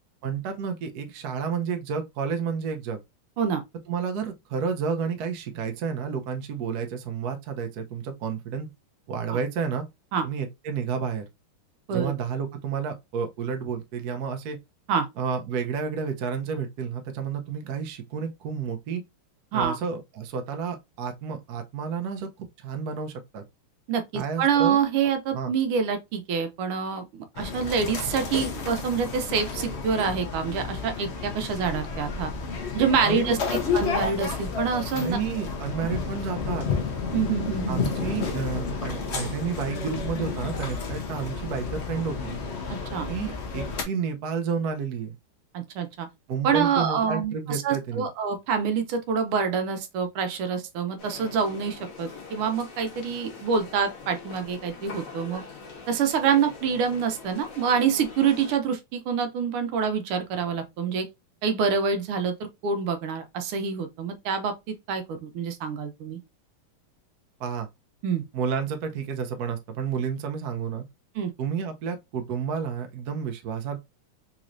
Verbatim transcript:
म्हणतात ना, की एक शाळा म्हणजे एक जग, कॉलेज म्हणजे एक जग. हो ना. तर तुम्हाला जर खरं जग आणि काही शिकायचं आहे ना, लोकांशी बोलायचं आहे, संवाद साधायचा आहे, तुमचा कॉन्फिडन्स हां, वाढवायचा आहे ना, हां. तुम्ही एकटे निघा बाहेर. जेव्हा बरं. दहा लोकं तुम्हाला अ, उलट बोलतील या मग असे हां, अ, वेगळ्या-वेगळ्या विचारांचे भेटतील ना, त्याच्यामधनं तुम्ही काही शिकून एक खूप मोठी अ, हां. असं स्वतःला आत्म आत्माला ना असं खूप छान बनवू शकतात. नक्कीच. काय पण असतं अ, हे आता हां. तुम्ही गेलात ठीक आहे. पण अ, अशा लेडीजसाठी कसं म्हणजे ते सेफ सिक्युअर आहे का? म्हणजे अशा एकट्या कशा जाणार त्या आता? म्हणजे मॅरिड असतील, अनमॅरिड असतील पण असं न नाही, अनमॅरिड पण जातात. हं, हं, हं, हं. आमची अ, पहि पहिले मी बाईक ग्रुपमध्ये होता ना कनेक्टेड, तर आमची बाईकर फ्रेंड होती. अच्छा. ती एकटी नेपाळ जाऊन आलेली आहे. अच्छा, अच्छा. पण अ, Mumbai to Nepal a, trip कसं घेतलाय तिने. असतं अ, फॅमिलीचं थोडं बर्डन असतं, प्रेशर असतं. मग तसं जाऊ नाही शकत किंवा मग काहीतरी बोलतात, पाठीमागे काहीतरी होतं. मग तसं सगळ्यांना फ्रीडम नसतं ना. मग आणि सिक्युरिटीच्या दृष्टिकोनातून पण थोडा विचार करावा लागतो. म्हणजे काही बरं-वाईट झालं तर कोण बघणार? असंही होतं. मग त्या बाबतीत काय करू म्हणजे सांगाल तुम्ही? पहा, हं, मुलांचं तर ठीक आहे जसं पण असतं. पण मुलींचं मी सांगू ना, हं. तुम्ही आपल्या कुटुंबाला एकदम विश्वासात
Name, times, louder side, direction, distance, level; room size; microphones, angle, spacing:
voice 1, 0.2-3.0 3.9-8.7 9.1-9.8 10.2-11.3 11.9-14.6 15.2-19.0 19.5-22.3 22.6-23.4 24.1-24.8 25.3-25.5 33.0-33.4 34.9-36.7 37.7-42.3 43.1-45.1 46.3-48.1 67.4-67.7 68.3-70.8 71.4-73.8, right 6 dB, 65° right, 1.0 m, -30 dB
voice 2, 23.9-32.3 32.7-33.4 33.7-35.2 35.8-35.9 37.1-37.8 42.9-43.1 45.5-46.1 46.4-55.4 55.9-61.1 61.4-62.3 62.6-64.5 64.9-66.2 68.0-68.2 71.1-71.3, right 6 dB, 85° right, 1.6 m, -26 dB
sound 1, 27.3-43.8, left 5 dB, 85° left, 0.5 m, -31 dB
sound 2, 51.0-58.6, left 4 dB, 50° left, 1.1 m, -43 dB
4.1 x 3.0 x 2.5 m
omnidirectional pair, 2.4 m